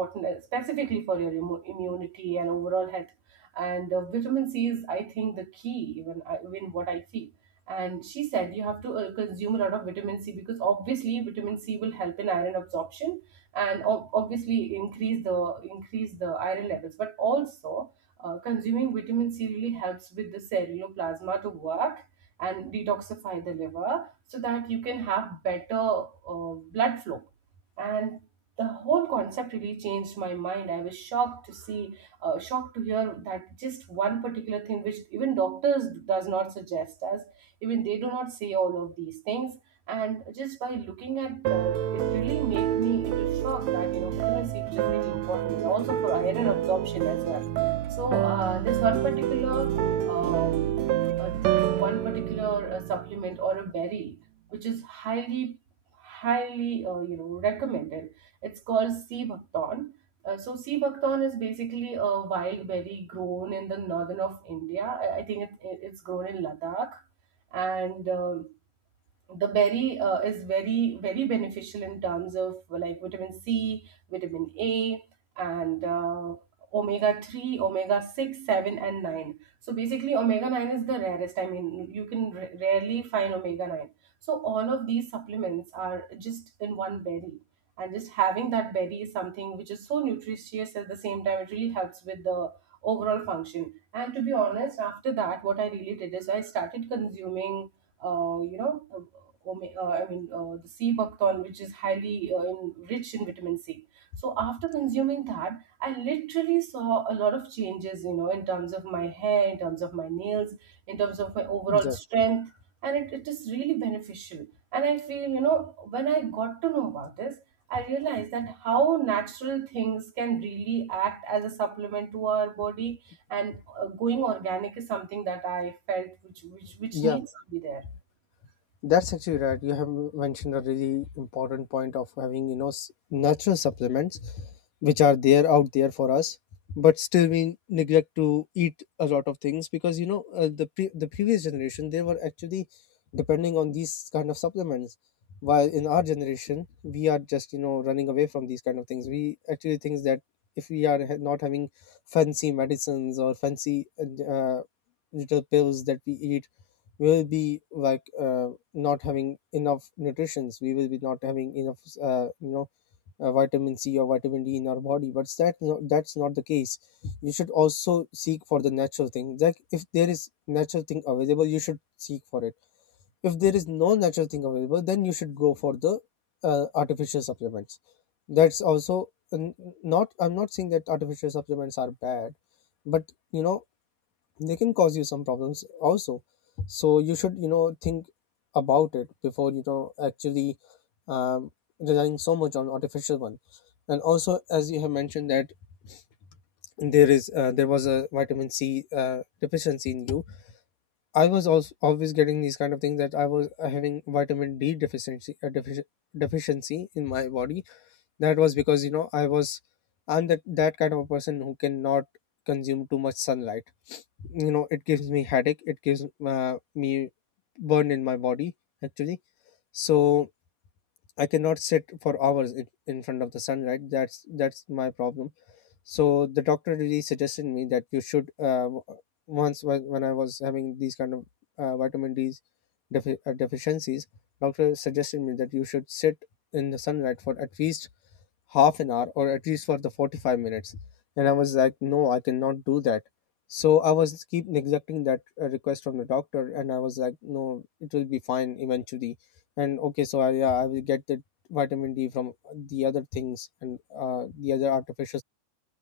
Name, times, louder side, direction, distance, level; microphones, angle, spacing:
voice 1, 0.0-3.1 3.6-7.3 7.7-13.2 13.5-17.9 18.2-22.0 22.4-27.3 27.8-28.2 28.6-37.3 37.6-39.6 39.9-47.5 48.0-50.7 51.2-51.4 51.8-54.2 54.5-55.6 56.0-58.1 58.4-59.9 60.2-67.0 67.5-68.5 69.3-75.1 75.4-76.4 76.7-79.4 79.7-83.9 84.3-87.4 87.8-92.6 92.8-97.7 98.0-103.8 104.2-110.6 110.9-112.5 112.8-117.4 117.7-123.0 123.3-127.9, right 7 dB, 85° right, 4.3 m, -30 dB
sound 1, 41.4-53.6, right 12 dB, 70° right, 1.9 m, -28 dB
voice 2, 128.8-134.5 134.8-136.4 136.7-138.7 139.0-142.6 143.1-144.9 145.4-150.2 150.6-151.7 152.1-154.6 155.1-156.4 157.0-162.7 163.2-166.8 167.0-172.5 173.2-176.0 176.4-177.6 178.3-179.1 179.3-182.3 182.9-183.0 183.3-183.6 184.4-186.2 186.6-188.0 188.5-190.5 191.1-191.5 191.8-193.4 193.9-195.5 195.9-196.0 196.8-199.2 199.5-200.2 201.1-205.8 206.1-207.6 208.2-209.6 210.1-212.0 212.5-213.6 213.9-217.1 217.6-218.5 219.0-219.2 219.7-220.3 221.2-225.3 225.9-229.0 229.3-231.2 231.6-232.4 232.9-234.0 234.4-236.1 236.5-237.9 238.5-240.7 241.2-243.0 243.5-249.1 249.6-251.2 251.5-255.2, left 9 dB, 90° left, 3.4 m, -26 dB
omnidirectional pair, 3.7 m